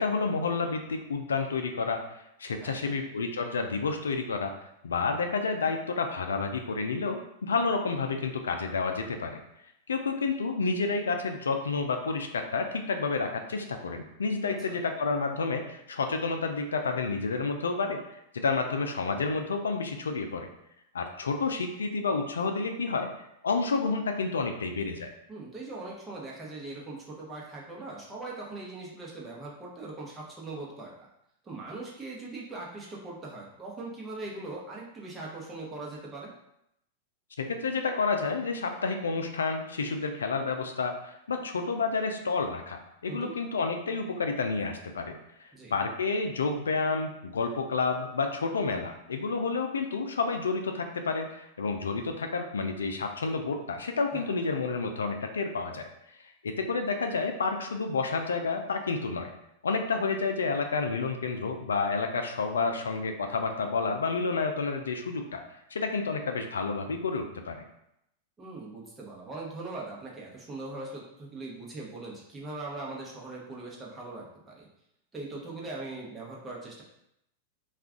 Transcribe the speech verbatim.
একটা হলো মহল্লা ভিত্তিক উদ্যান তৈরি করা, স্বেচ্ছাসেবী পরিচর্যা দিবস তৈরি করা, বা দেখা যায় দায়িত্বটা ভাগাভাগি করে নিলেও ভালো রকম ভাবে কিন্তু কাজে দেওয়া যেতে পারে। কেউ কেউ কিন্তু নিজেরাই গাছের যত্ন বা পরিষ্কারটা ঠিকঠাক ভাবে রাখার চেষ্টা করেন নিজ দায়িত্বে, যেটা করার মাধ্যমে সচেতনতার দিকটা তাদের নিজেদের মধ্যেও বাড়ে, যেটার মাধ্যমে সমাজের মধ্যেও কম বেশি ছড়িয়ে পড়ে। আর ছোট স্বীকৃতি বা উৎসাহ দিলে কি হয়, অংশগ্রহণটা কিন্তু অনেকটাই বেড়ে যায়। হুম, তো এই যে অনেক সময় দেখা যায় যে এরকম ছোট পার্ক থাকলেও না সবাই তখন এই জিনিসগুলো আসলে ব্যবহার করতে ওরকম স্বাচ্ছন্দ্য বোধ করে না। তো মানুষকে যদি একটু আকৃষ্ট করতে হয় তখন কিভাবে এগুলো আরেকটু বেশি আকর্ষণীয় করা যেতে পারে? সেক্ষেত্রে যেটা করা যায় যে সাপ্তাহিক অনুষ্ঠান, শিশুদের খেলার ব্যবস্থা বা ছোট বাজারে স্টল রাখা, হুম, এগুলো হুম। কিন্তু অনেকটাই উপকারিতা নিয়ে আসতে পারে। জি। পার্কে যোগ ব্যায়াম, গল্প ক্লাব বা ছোট মেলা এগুলো হলেও কিন্তু সবাই জড়িত থাকতে পারে, এবং জড়িত থাকার মানে যে স্বাচ্ছন্দ্য বোধটা সেটাও হ্যাঁ। কিন্তু নিজের মনের মধ্যে অনেকটা টের পাওয়া যায়। এতে করে দেখা যায় পার্ক শুধু বসার জায়গা তা কিন্তু নয়, অনেকটা হয়ে যায় যে এলাকার মিলন কেন্দ্র, বা এলাকার সবার সঙ্গে কথাবার্তা বলা বা মিলনায়তনের যে সুযোগটা সেটা কিন্তু অনেকটা বেশ ভালোভাবেই গড়ে উঠতে পারে। হুম, বুঝতে পারলাম। অনেক ধন্যবাদ আপনাকে এত সুন্দরভাবে আসলে তথ্যগুলি বুঝিয়ে বললেন যে কিভাবে আমরা আমাদের শহরের পরিবেশটা ভালো রাখতে পারি। তো এই তথ্যগুলি আমি ব্যবহার করার চেষ্টা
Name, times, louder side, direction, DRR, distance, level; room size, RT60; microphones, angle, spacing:
voice 1, 0.0-4.5 4.8-9.4 9.9-18.0 18.3-20.5 20.9-23.1 23.4-25.1 37.4-45.1 45.7-55.9 56.4-59.3 59.6-65.4 65.7-67.6, left 4 dB, 90° left, 5 dB, 0.3 m, -30 dB
voice 2, 2.6-2.9 14.5-14.8 25.3-31.1 31.4-36.3 43.1-43.3 45.5-45.7 54.1-54.3 68.4-74.7 75.1-76.8, right 2 dB, 20° right, -4 dB, 0.9 m, -41 dB
2.4 x 2.3 x 3.5 m, 0.80 s
hypercardioid pair, 110°, 0 cm